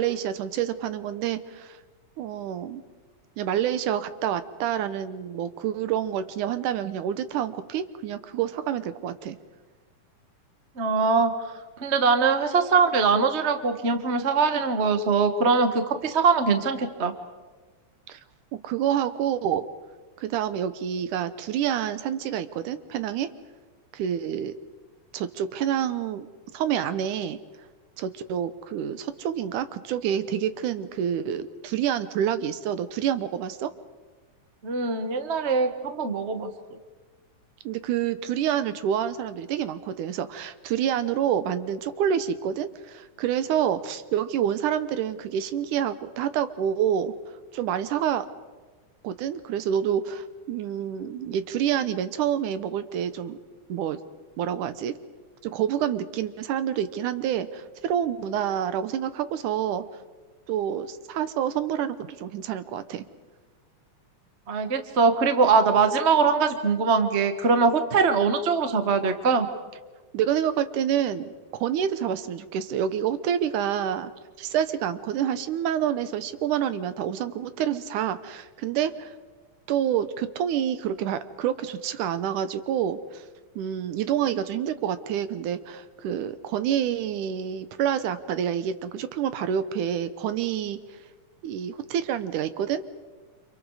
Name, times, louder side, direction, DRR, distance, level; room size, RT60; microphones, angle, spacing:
voice 1, 0.0-1.8 2.2-2.8 3.4-9.4 18.1-18.2 18.6-19.6 20.2-23.3 23.9-24.5 25.1-26.3 26.5-27.4 28.0-33.7 37.7-47.1 47.5-48.3 49.0-53.4 53.7-54.0 54.4-55.0 55.4-59.8 60.5-63.1 70.1-74.1 74.4-79.1 79.7-83.2 83.6-90.8 91.4-92.8, right 9 dB, 75° right, 12 dB, 2.3 m, -28 dB
voice 2, 10.8-11.3 11.8-17.1 34.6-36.5 64.5-69.5, right 5 dB, 45° right, 7 dB, 0.9 m, -22 dB
29.5 x 27.0 x 4.9 m, 1.3 s
omnidirectional pair, 3.7 m